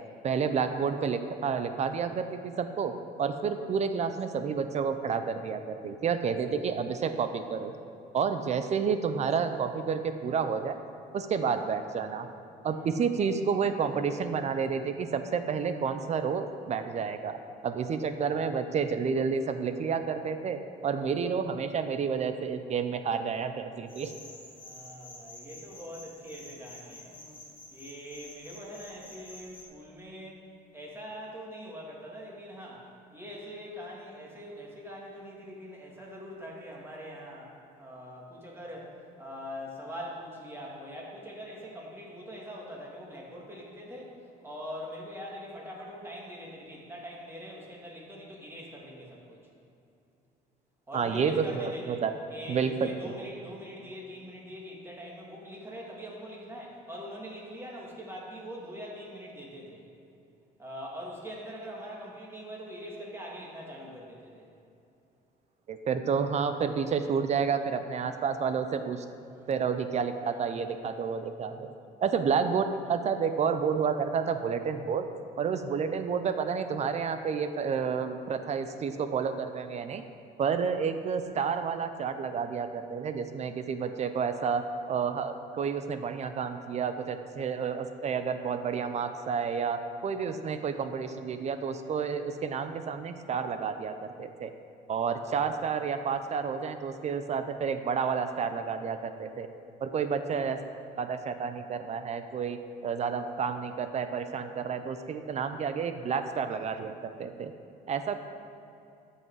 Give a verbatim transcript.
पहले black board पे लिख, आ, लिखा दिया करती थी सबको, और फिर पूरे क्लास में सभी बच्चों को खड़ा कर दिया करती थी और कहती थी कि अब इसे कॉपी करो, और जैसे ही तुम्हारा कॉपी करके पूरा हो जाए उसके बाद बैठ जाना। अब इसी चीज को वो एक कंपटीशन बना लेते थे कि सबसे पहले कौन सा रो बैठ जाएगा। अब इसी चक्कर में बच्चे जल्दी जल्दी सब लिख लिया करते थे, और मेरी रो हमेशा मेरी वजह से इस गेम में हार जाया करती थी। हाँ, ये तो बहुत अच्छी ऐसे कहानी है। ये मेरे को है ना ऐसे स्कूल में ऐसा तो नहीं हुआ करता था, लेकिन हाँ ये ऐसे कहानी ऐसे ऐसी कहानी तो नहीं थी, लेकिन ऐसा ज़रूर था कि हमारे यहाँ अ, कुछ अगर अ, सवाल पूछ लिया हो या कुछ अगर ऐसे कंप्लीट, वो तो ऐसा होता था कि वो ब्लैक बोर्ड पे लिखते थे, और मेरे को याद है कि फटाफट वो टाइम दे देते थे कि इतना टाइम दे रहे हैं उसके अंदर लिख दो, नहीं तो इरेज कर देंगे सब कुछ। और हाँ, ये इरेज तो कर देते थे होता है, कि बिल्कुल। इसमें दो मिनट दो मिनट दिए, तीन मिनट दिए, कि इतने टाइम में बुक लिख रहे हैं तभी हमको लिखना है, और उन्होंने लिख लिया ना उसके बाद भी वो दो या तीन मिनट देते थे। अ, और उसके अंदर अगर हमारा कंप्लीट नहीं हुआ है तो इरेज करके आगे लिखना चालू कर देते थे। फिर तो हाँ, फिर पीछे छूट जाएगा, फिर अपने आसपास वालों से पूछते रहो कि क्या लिखा था, ये दिखा दो वो दिखा दो। वैसे ब्लैक बोर्ड के साथ साथ एक और बोर्ड हुआ करता था, बुलेटिन बोर्ड। और उस बुलेटिन बोर्ड पे पता नहीं तुम्हारे यहाँ पे ये प्र- प्रथा इस चीज को फॉलो करते हैं या नहीं, पर एक स्टार वाला चार्ट लगा दिया करते थे जिसमें किसी बच्चे को ऐसा अ, ह- कोई उसने बढ़िया काम किया, कुछ अच्छे अ, उस पे अगर बहुत बढ़िया मार्क्स आए, या कोई भी उसने कोई कंपटीशन जीत लिया, तो उसको उसके नाम के सामने एक स्टार लगा दिया करते थे। और चार स्टार या पांच स्टार हो जाएं तो उसके साथ में फिर एक बड़ा वाला स्टार लगा दिया करते थे। और कोई बच्चा ऐसा ज्यादा शैतानी कर रहा है, कोई अ, ज्यादा काम नहीं करता है, परेशान कर रहा है, तो उसके नाम के आगे एक ब्लैक स्टार लगा दिया करते थे। ऐसा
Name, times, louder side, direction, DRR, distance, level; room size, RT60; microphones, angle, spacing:
voice 1, 0.2-2.9 3.2-7.7 8.1-10.8 11.1-12.3 12.6-17.4 17.6-24.1 50.9-52.1 52.5-53.1 65.7-69.0 69.5-71.7 72.0-75.1 75.4-80.0 80.4-94.5 94.9-99.5 99.8-100.6 101.0-107.5 107.9-108.2, right 6 dB, 40° right, 9 dB, 0.5 m, -30 dB
voice 2, 12.6-13.3 24.6-27.1 27.7-30.5 30.7-49.4 50.9-52.0 52.3-59.9 60.6-64.5 69.3-69.6 70.2-71.0 95.2-95.6, equal, 15° right, -3 dB, 2.3 m, -43 dB
sound 1, 23.9-29.6, left 1 dB, 30° left, 1.9 m, -49 dB
13.0 x 5.6 x 4.7 m, 2.7 s
cardioid pair, 110°, 17 cm